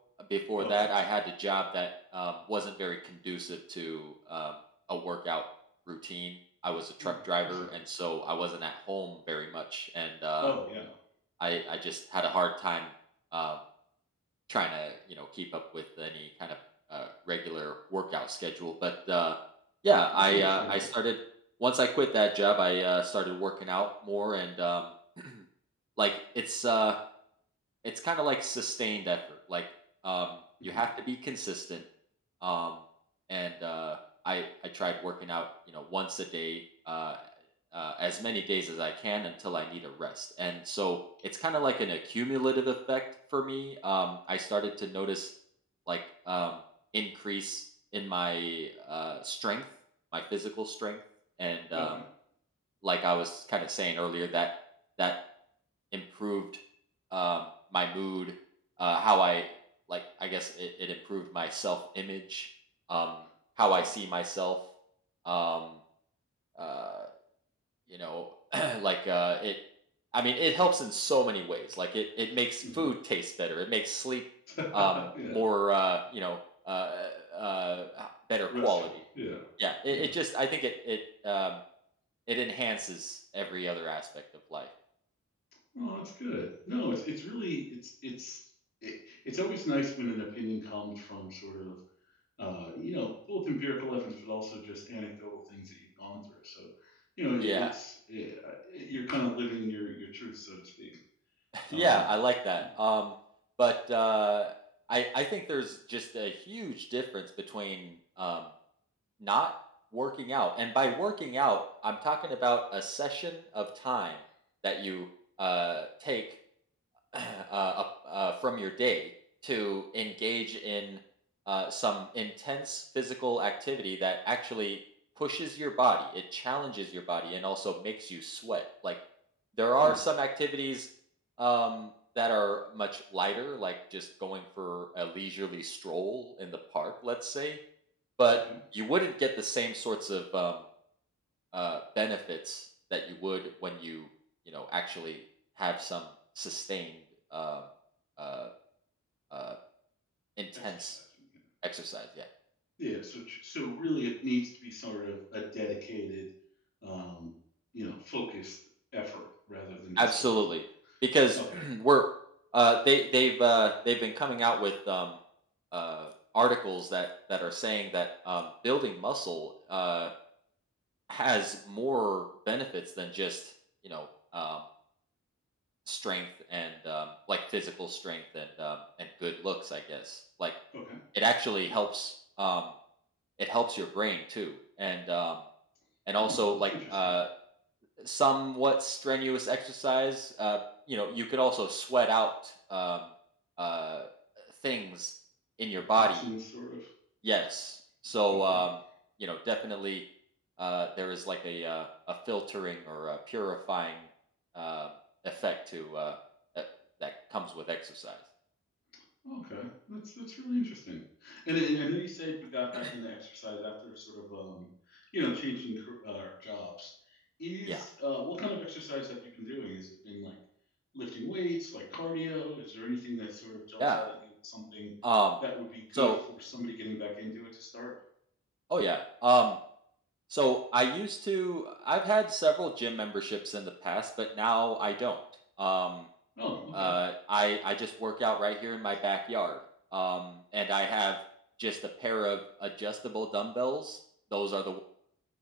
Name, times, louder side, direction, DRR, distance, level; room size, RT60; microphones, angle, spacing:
voice 1, 0.3-4.5 4.9-5.4 5.9-6.4 6.6-10.5 11.4-12.9 13.3-13.6 14.5-16.6 16.9-19.4 19.8-21.2 21.6-24.9 25.2-25.4 26.0-27.0 28.0-29.6 30.0-31.8 32.4-32.8 33.3-34.0 34.2-34.5 34.7-35.5 35.7-37.2 37.7-41.0 41.4-43.0 43.3-45.3 45.9-46.0 46.3-46.6 46.9-47.6 47.9-49.6 50.1-51.0 51.4-52.0 52.8-54.5 55.0-55.1 55.9-56.5 57.1-57.5 57.7-58.3 58.8-59.5 59.9-62.5 62.9-63.2 63.6-64.6 65.2-65.8 66.6-67.1 67.9-69.5 70.1-74.2 74.7-74.9 75.3-76.4 76.6-78.9 79.6-81.6 82.3-84.1 84.5-84.7 97.4-97.7 101.5-103.1 103.6-104.5 104.9-108.5 109.2-109.5 109.9-114.2 114.6-115.1 115.4-116.2 117.1-119.1 119.4-121.0 121.5-124.8 125.2-128.9 129.6-130.9 131.4-131.9 132.2-137.6 138.2-138.4 138.7-140.6 141.5-144.1 144.5-145.2 145.6-146.1 146.4-147.0 147.3-147.6 148.2-148.5 149.3-149.6 150.4-151.0 151.6-152.3 160.0-160.6 161.0-162.1 162.5-165.2 165.7-170.1 171.1-173.5 173.8-174.1 174.3-174.6 175.9-180.5 181.1-182.7 183.4-185.4 186.1-187.3 188.0-190.6 190.9-193.1 193.6-194.1 194.6-195.1 195.6-196.2 197.2-197.8 198.0-198.8 199.2-200.0 200.6-204.0 204.5-204.9 205.2-206.2 206.6-206.7 207.0-208.2 212.8-212.9 217.7-217.8 223.8-224.1 225.0-225.4 225.9-226.2 228.7-229.6 230.3-235.2 235.6-236.1 236.7-239.6 239.9-241.2 241.6-244.0 244.3-244.8, right 3 dB, 20° right, 6 dB, 0.5 m, -31 dB
voice 2, 10.4-10.9 20.3-20.8 30.6-30.8 51.7-52.0 72.6-72.9 74.5-74.6 75.1-75.4 78.5-79.4 79.9-80.0 85.7-88.4 88.8-91.7 92.4-96.9 97.2-100.9 101.7-102.0 129.8-130.0 150.7-151.0 152.8-156.2 156.8-157.3 157.7-158.5 158.9-160.1 161.3-161.6 180.7-181.0 186.2-186.4 186.7-186.9 196.0-196.9 198.3-198.6 209.2-216.9 217.4-220.4 220.9-224.0 224.4-224.9 225.4-226.1 226.4-227.9 236.4-236.9, left 1 dB, 45° left, -4 dB, 3.0 m, -37 dB
8.9 x 5.3 x 4.5 m, 0.63 s
head